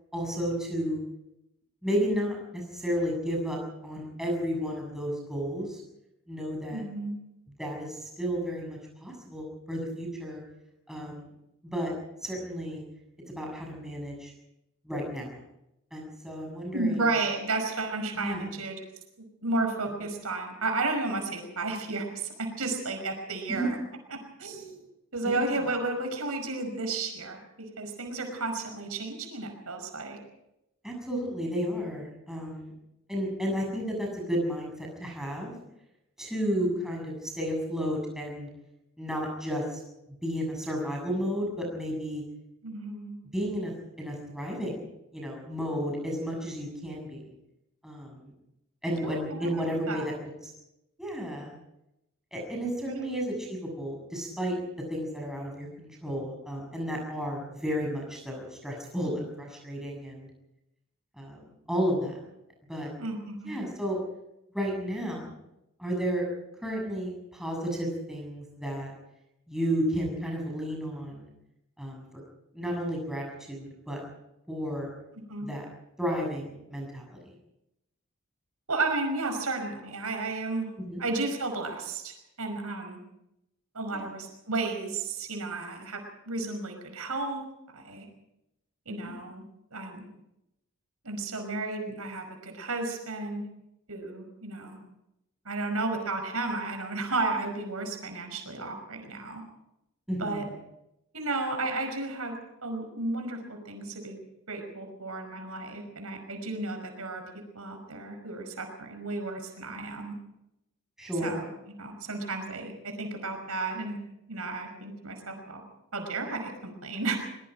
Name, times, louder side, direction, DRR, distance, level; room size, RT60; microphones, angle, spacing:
voice 1, 0.1-1.0 1.8-5.8 6.3-6.8 7.6-10.4 10.9-11.3 11.6-11.9 12.2-12.8 13.3-14.3 14.9-15.4 15.9-17.0 18.2-18.4 23.5-23.7 25.2-25.4 30.8-32.7 33.1-35.5 36.2-38.5 39.0-39.8 40.1-42.2 43.3-43.7 44.0-44.8 45.1-47.2 47.8-48.3 48.8-50.5 51.0-51.6 52.3-54.5 54.9-60.3 61.2-61.4 61.7-62.2 62.7-62.9 63.4-64.0 64.5-65.3 65.8-66.2 66.6-68.9 69.5-71.3 71.8-72.2 72.5-74.0 74.5-74.9 75.4-75.7 76.0-77.3 80.8-81.0 83.9-84.0 89.0-89.1 100.1-100.5 111.0-111.4, equal, ahead, -1 dB, 7.0 m, -32 dB
voice 2, 6.7-7.2 16.7-18.8 19.2-23.8 24.1-24.8 25.1-30.2 42.6-43.2 49.0-50.0 52.9-53.0 63.0-63.5 75.1-75.5 78.7-80.7 81.0-83.0 83.7-88.1 88.9-89.4 89.7-90.1 91.0-93.4 93.9-94.8 95.5-99.4 100.2-100.5 101.1-104.2 104.5-107.2 107.5-110.1 111.2-111.5 111.8-114.0 114.3-115.6 115.9-117.2, right 3 dB, 90° right, 5 dB, 5.5 m, -33 dB
23.0 x 22.0 x 5.1 m, 0.86 s
head